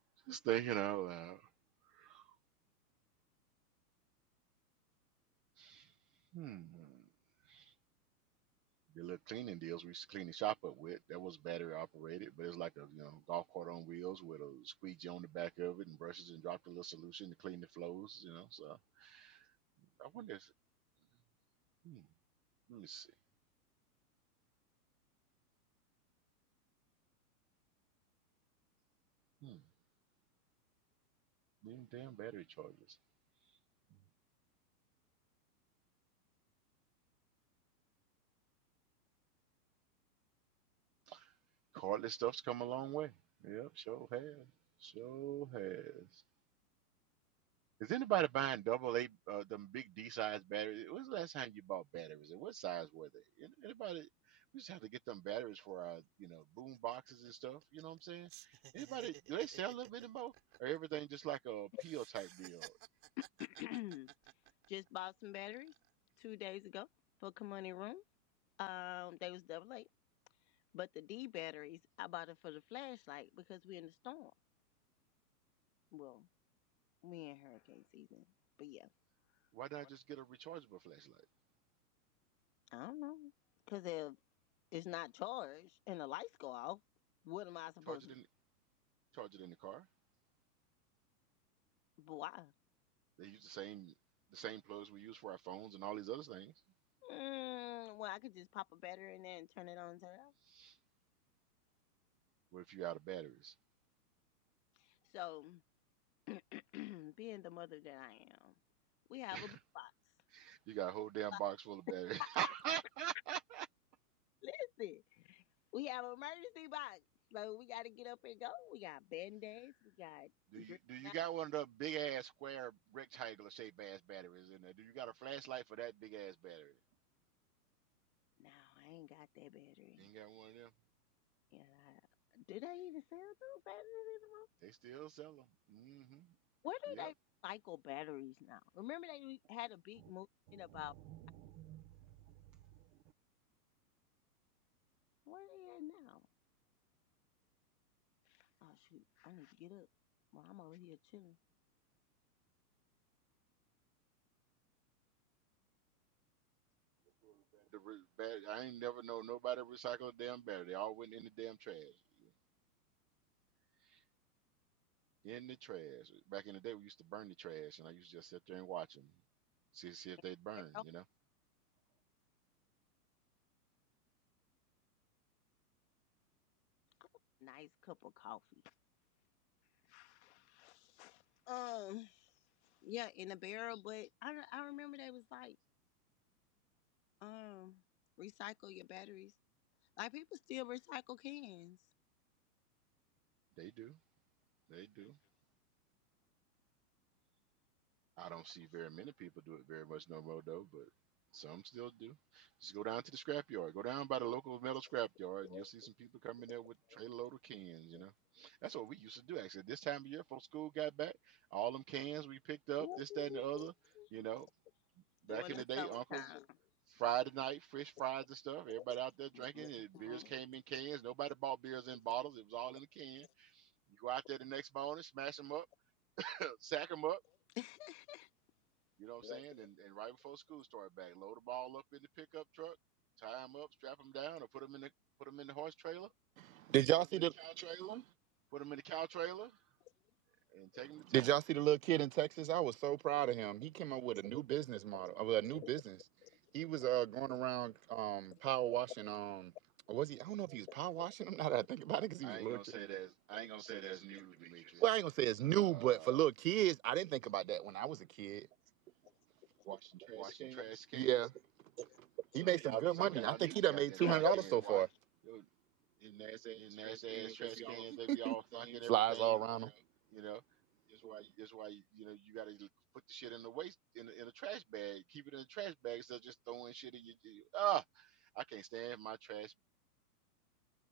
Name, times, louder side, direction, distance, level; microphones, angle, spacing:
voice 1, 0.2-1.5 1.8-2.4 5.6-6.0 6.3-7.0 7.4-7.7 8.9-19.5 20.0-20.5 21.8-22.1 22.7-23.1 29.4-29.6 31.6-33.0 33.4-33.6 41.1-41.4 41.7-43.2 43.4-44.5 44.8-46.2 47.8-60.3 60.6-62.7 79.5-81.2 87.9-88.2 89.1-89.9 93.2-93.9 94.3-96.5 100.4-100.8 102.5-103.6 109.3-109.6 110.3-113.7 120.5-126.7 130.0-130.7 134.6-136.3 136.9-137.1 140.7-141.8 157.2-162.0 163.8-164.0 165.2-169.1 169.7-171.0 193.6-194.0 194.7-195.2 198.2-200.9 201.3-213.7 214.1-214.5 215.2-216.3 216.9-223.7 224.0-225.7 226.2-227.2 229.0-232.8 233.2-234.9 235.2-236.1 238.5-239.6 240.5-241.3 252.2-254.8 255.6-256.2 260.1-261.2 262.9-264.8 265.3-265.5 266.5-269.4 270.1-270.4 271.4-272.7 273.1-279.5, right 13 dB, 10° right, 0.4 m, -44 dB
sound 1, 55.5-55.6 55.9-56.1 56.4-58.0 58.3-61.4 61.7-64.9 65.3-65.9, right 18 dB, 25° right, 3.1 m, -57 dB
voice 2, 63.2-64.1 64.7-65.7 66.2-66.9 67.2-68.0 68.6-69.9 70.7-74.3 75.9-76.3 77.0-78.3 78.6-78.9 82.7-83.3 83.7-84.2 84.7-86.8 87.2-88.1 92.0-92.5 97.0-100.3 105.1-105.6 106.3-108.5 109.1-109.9 111.3-111.4 112.4-112.5 114.4-115.4 115.7-117.0 117.3-120.3 120.6-120.8 121.0-121.1 128.4-130.1 131.5-132.0 132.3-134.5 136.6-137.1 137.4-140.3 140.5-140.9 145.3-146.2 148.6-149.9 150.3-151.4 170.7-170.8 177.4-178.4 179.9-182.3 182.8-185.6 187.2-187.8 188.2-189.3 190.0-191.8 205.5-205.7 207.9-208.1 212.8-213.7 214.0-214.1 215.3-216.5 219.3-220.3 227.6-228.3 229.2-229.7 240.7-240.8 245.5-245.7 246.2-246.3 250.7-251.1 264.0-264.7, left 18 dB, 45° left, 1.9 m, -47 dB
voice 3, 236.5-238.0 241.1-246.0 246.5-249.5 249.9-258.5 259.7-260.6 260.9-261.3 261.8-261.9 262.3-264.9 266.0-267.8 268.1-269.7 271.0-271.3, right 14 dB, 60° right, 0.6 m, -36 dB
hypercardioid pair, 150°, 47 cm